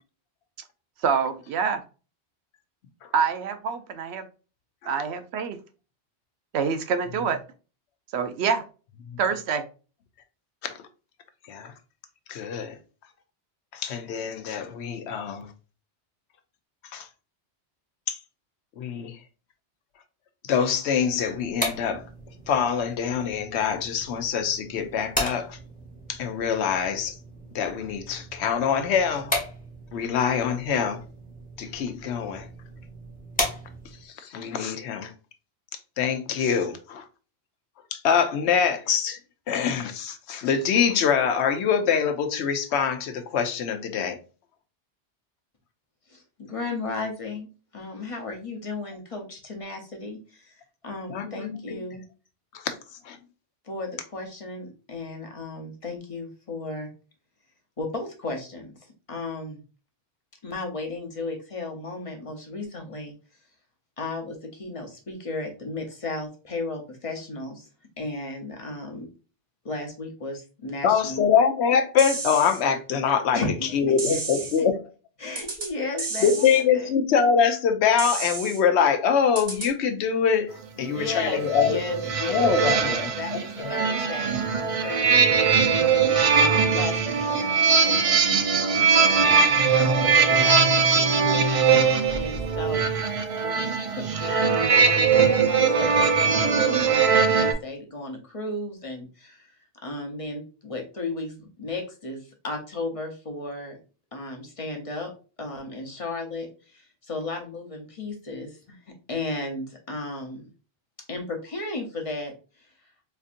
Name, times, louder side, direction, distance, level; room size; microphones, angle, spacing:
voice 1, 1.0-1.8 3.1-4.3 4.9-5.6 6.5-7.4 8.1-8.6 9.2-9.6, right 6 dB, 75° right, 0.8 m, -26 dB
voice 2, 12.3-12.7 13.7-15.5 16.9-17.1 18.1-18.2 18.8-19.2 20.5-22.0 22.5-25.6 26.1-27.2 27.5-29.3 29.9-31.0 31.6-32.5 34.2-35.1 36.0-37.0 37.9-39.2 39.5-44.2 51.1-51.8 52.5-52.7 53.0-53.2 70.8-73.4 73.7-74.8 76.2-80.5 80.8-81.8 82.3-83.7, left 7 dB, 80° left, 0.9 m, -24 dB
sound 1, 21.2-34.1, left 1 dB, 10° left, 0.9 m, -36 dB
voice 3, 46.1-47.5 47.7-52.0 53.6-56.9 57.8-59.6 60.4-63.1 64.0-67.7 68.0-69.1 69.6-71.3 73.3-74.7 75.2-76.9 80.8-84.4 84.8-88.8 89.2-90.9 92.1-93.0 93.4-95.9 96.1-99.5 99.8-103.8 104.1-105.1 105.4-108.8 109.1-110.5 111.1-112.7, left 2 dB, 35° left, 0.8 m, -35 dB
minimal drumloop just hihats, 72.0-72.6 74.0-74.6 75.4-75.7 76.0-76.6 78.0-78.6 79.4-79.7, right 4 dB, 40° right, 1.0 m, -32 dB
sound 2, 81.0-97.5, right 5 dB, 55° right, 0.3 m, -21 dB
4.2 x 2.6 x 2.5 m
omnidirectional pair, 1.1 m